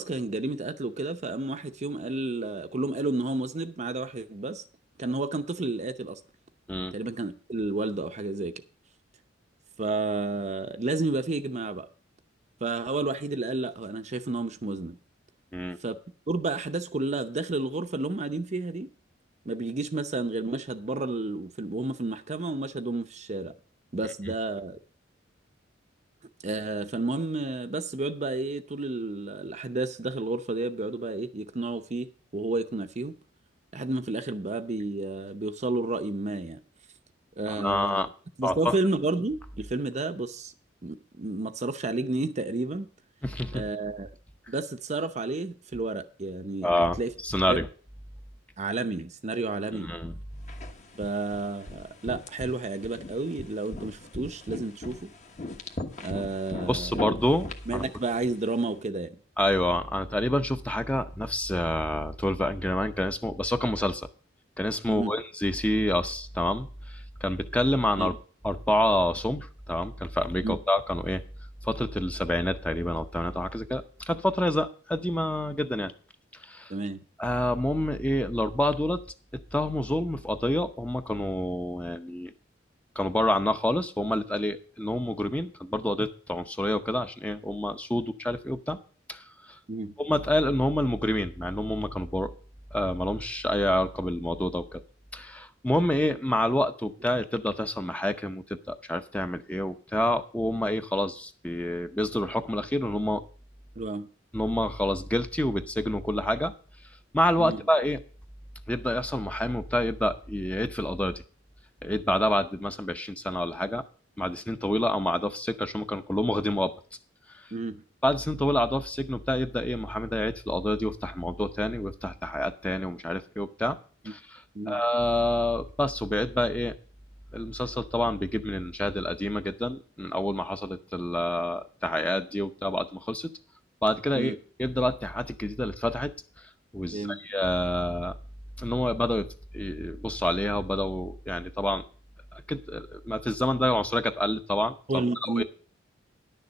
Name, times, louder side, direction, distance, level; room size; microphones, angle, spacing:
voice 1, 0.0-4.6 5.0-6.2 6.9-8.5 9.8-11.9 12.6-15.0 15.8-16.0 16.3-18.9 19.5-23.5 23.9-24.8 26.4-33.2 33.7-36.6 37.4-38.0 38.4-40.5 40.8-42.9 43.5-44.1 44.5-46.7 47.0-47.1 47.5-47.6 48.6-49.9 51.0-55.1 56.0-56.9 57.7-59.2 64.9-65.1 68.0-68.1 70.4-70.6 76.7-77.0 89.7-89.9 103.8-104.1 107.4-107.6 117.5-117.8 124.5-124.8 134.1-134.3 136.9-137.2 144.9-145.4, right 2 dB, 35° right, 0.7 m, -31 dB
voice 2, 37.5-38.1 38.4-38.7 43.2-43.6 46.6-47.0 47.2-47.7 49.7-50.1 56.7-57.8 59.4-64.1 64.6-68.2 68.4-71.2 71.6-75.9 76.4-76.7 77.2-79.0 79.3-82.3 83.0-88.8 89.1-89.6 90.0-92.3 92.7-94.8 95.1-103.2 104.3-106.5 107.1-108.0 108.7-111.2 111.8-113.8 114.2-116.7 118.0-123.8 124.0-124.4 124.7-126.7 127.3-133.3 133.8-136.1 136.7-138.1 138.6-139.3 139.5-141.8 142.5-145.4, left 1 dB, 5° left, 0.7 m, -28 dB
sound 1, 50.5-58.7, left 2 dB, 40° left, 1.2 m, -40 dB
10.5 x 6.9 x 6.3 m
head